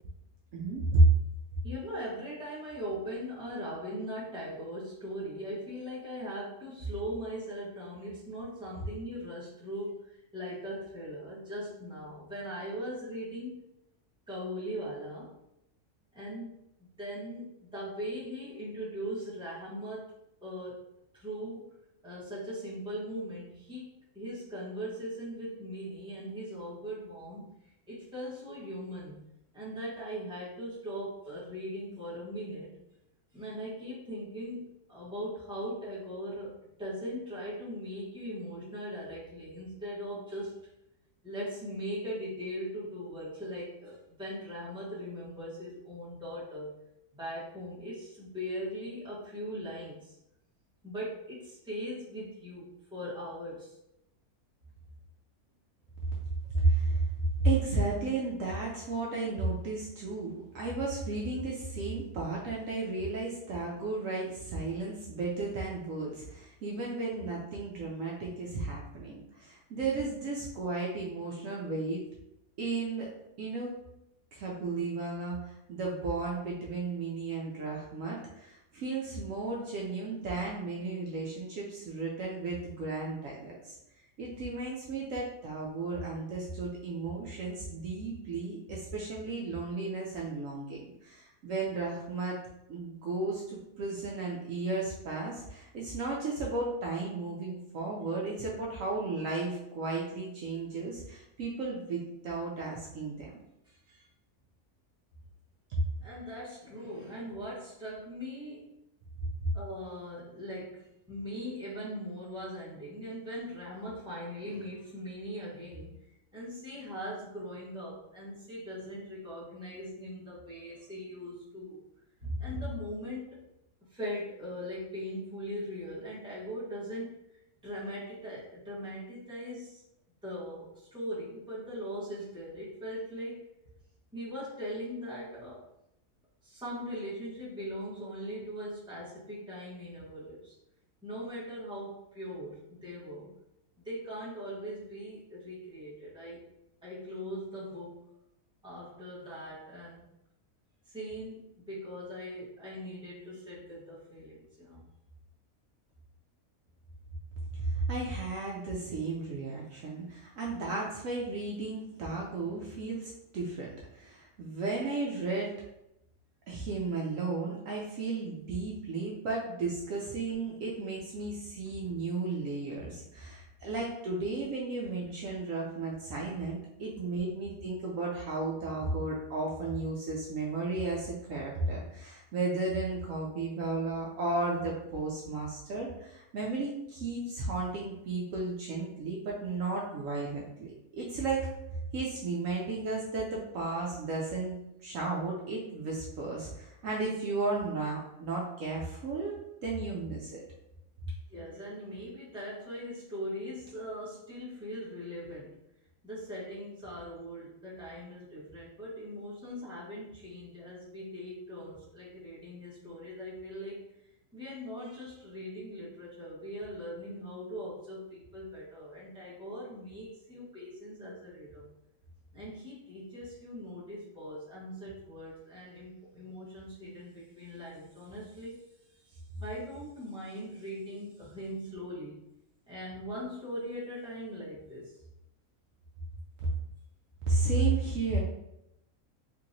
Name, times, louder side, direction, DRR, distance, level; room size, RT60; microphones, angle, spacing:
voice 1, 0.5-1.1 56.5-57.0 57.4-72.1 72.6-73.1 73.4-73.7 74.3-83.7 84.2-92.4 92.7-103.4 105.7-105.8 157.5-165.5 166.5-191.4 191.9-194.6 194.8-200.4 237.3-238.2, right 3 dB, 70° right, -3 dB, 0.9 m, -33 dB
voice 2, 1.6-13.6 14.3-15.3 16.1-20.1 20.4-21.7 22.0-23.9 24.1-27.4 27.9-29.2 29.5-32.7 33.3-36.5 36.8-40.6 41.2-46.7 47.1-50.1 50.8-53.7 103.6-103.8 106.0-108.7 109.5-115.9 116.3-121.8 122.2-123.4 123.9-127.2 127.6-129.8 130.2-133.4 134.1-135.6 136.4-140.5 141.0-143.3 143.8-146.4 146.8-148.0 148.6-150.1 150.9-154.8 201.3-205.5 206.0-213.9 214.3-221.7 222.3-228.6 229.1-232.2 232.7-235.0, equal, 5° right, -8 dB, 1.0 m, -40 dB
3.4 x 2.9 x 2.6 m, 0.83 s
omnidirectional pair, 1.6 m